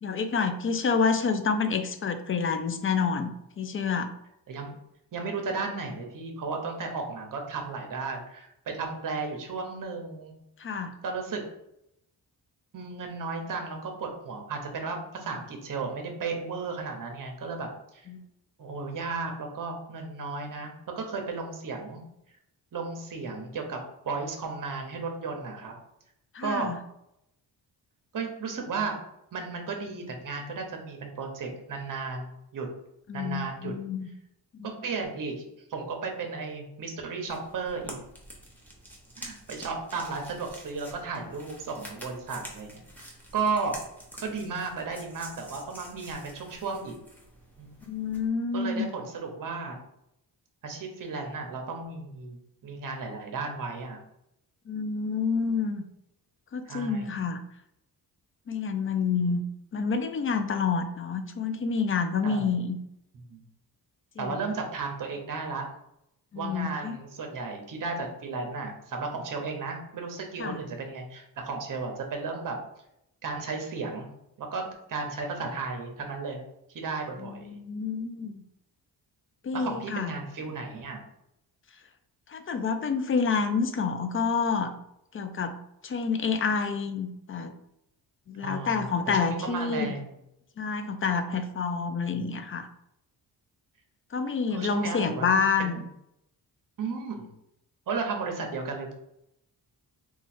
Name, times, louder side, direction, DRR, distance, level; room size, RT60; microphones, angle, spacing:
voice 1, 0.0-4.1 10.6-11.0 18.1-18.2 26.3-26.8 33.1-34.1 34.5-34.7 47.9-48.9 54.7-55.8 56.5-57.4 58.5-59.4 59.7-62.8 64.2-64.4 66.3-66.9 70.4-70.6 77.2-78.4 79.4-80.1 82.3-84.7 85.1-85.6 85.8-87.5 88.3-90.0 90.6-92.7 94.1-95.8, left 5 dB, 35° left, 8 dB, 0.4 m, -28 dB
voice 2, 5.1-10.3 11.0-11.4 12.7-18.1 18.6-22.0 22.7-25.7 26.4-26.7 28.1-29.0 29.3-32.7 33.1-33.7 34.6-38.0 39.2-43.8 44.2-46.9 47.6-47.8 48.5-49.8 50.6-54.0 56.7-57.1 62.2-62.5 63.1-63.4 64.2-65.7 66.3-72.6 73.2-74.1 74.4-74.6 74.9-76.4 76.7-77.5 79.5-81.0 88.4-90.0 94.5-95.7 96.8-97.3 97.9-98.9, right 4 dB, 50° right, 3 dB, 0.9 m, -34 dB
sound 1, 37.3-48.3, equal, 5° left, 0.8 m, -47 dB
3.1 x 2.3 x 4.2 m, 0.80 s
cardioid pair, 105°, 40 cm